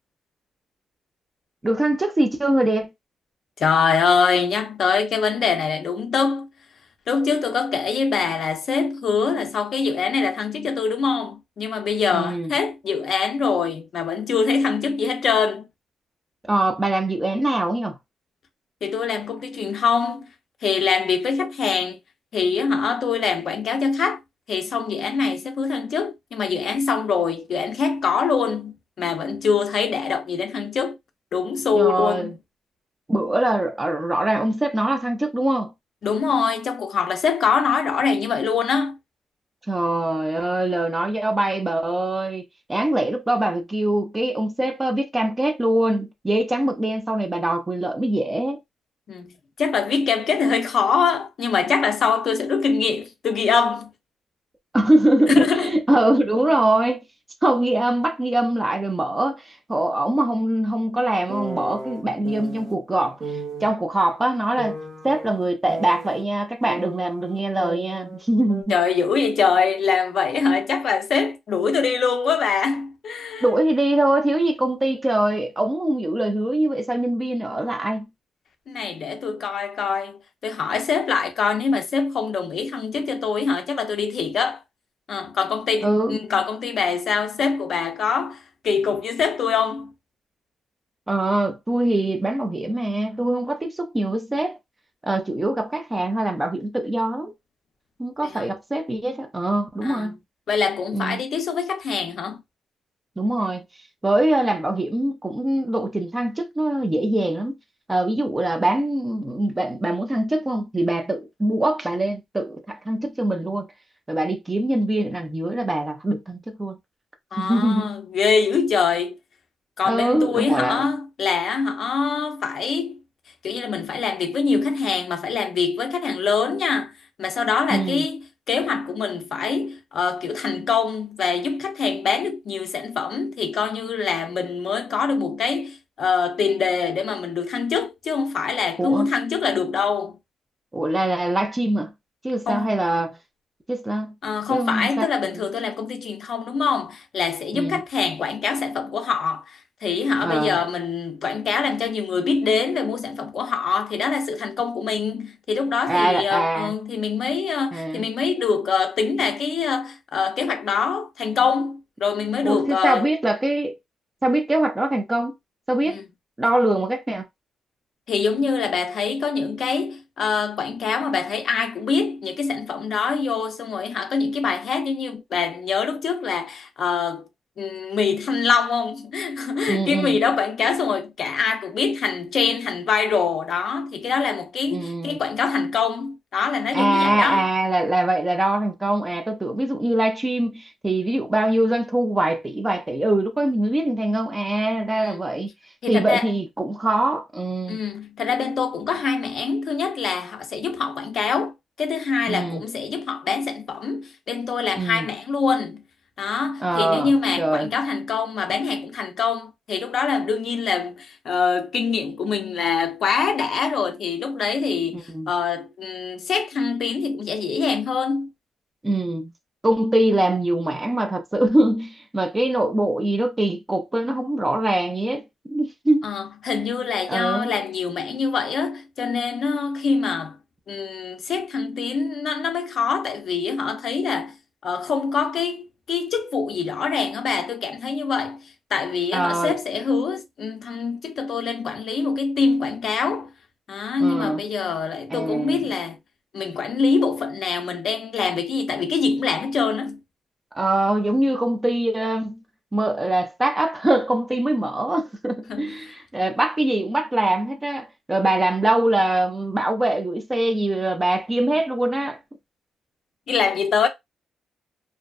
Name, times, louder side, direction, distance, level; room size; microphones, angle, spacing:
voice 1, 1.6-2.9 12.1-12.5 16.5-18.0 31.7-32.3 33.1-35.7 39.7-48.6 54.7-57.0 57.4-63.2 63.6-64.8 65.0-68.7 73.4-78.1 85.8-86.2 91.1-94.6 95.0-97.3 98.0-100.2 100.9-101.2 103.2-103.6 104.0-107.6 107.9-113.7 114.1-116.8 117.4-118.0 119.8-120.9 127.7-128.0 138.8-139.1 140.7-141.9 142.2-143.2 143.7-144.1 144.5-145.1 147.5-147.8 150.2-150.6 155.9-156.7 157.7-158.0 162.4-163.7 164.2-165.3 165.7-166.0 166.4-167.2 179.7-180.1 184.7-185.2 186.7-195.5 195.9-197.8 202.3-202.6 204.8-205.1 206.6-207.1 207.4-207.7 214.9-215.3 218.8-219.3 219.6-225.2 225.5-226.1 227.1-227.5 239.1-239.5 244.0-244.4 245.1-245.6 250.5-252.4 252.7-262.2, right 1 dB, 15° right, 0.3 m, -23 dB
voice 2, 3.6-6.5 7.1-15.7 18.8-20.3 20.6-22.0 22.3-24.2 24.5-31.0 31.3-32.4 36.0-39.0 49.1-49.3 49.6-53.9 55.3-55.7 68.7-73.5 78.7-84.6 85.1-89.9 98.2-98.5 99.8-100.1 100.5-102.4 117.3-119.2 119.8-123.0 123.4-126.9 127.2-140.2 142.5-142.7 144.2-163.1 165.8-166.0 168.1-177.3 177.6-187.4 195.0-195.2 195.8-196.3 197.7-205.8 206.2-218.3 226.0-230.4 230.7-234.4 234.6-243.3 243.7-246.0 246.3-250.0 255.5-255.9 263.3-263.9, left 5 dB, 50° left, 0.5 m, -24 dB
sound 1, 61.3-62.7 63.2-63.7 64.6-66.2 66.7-68.2 68.5-68.6, right 2 dB, 40° right, 0.9 m, -34 dB
2.6 x 2.1 x 2.3 m
wide cardioid pair, 180°, 0 cm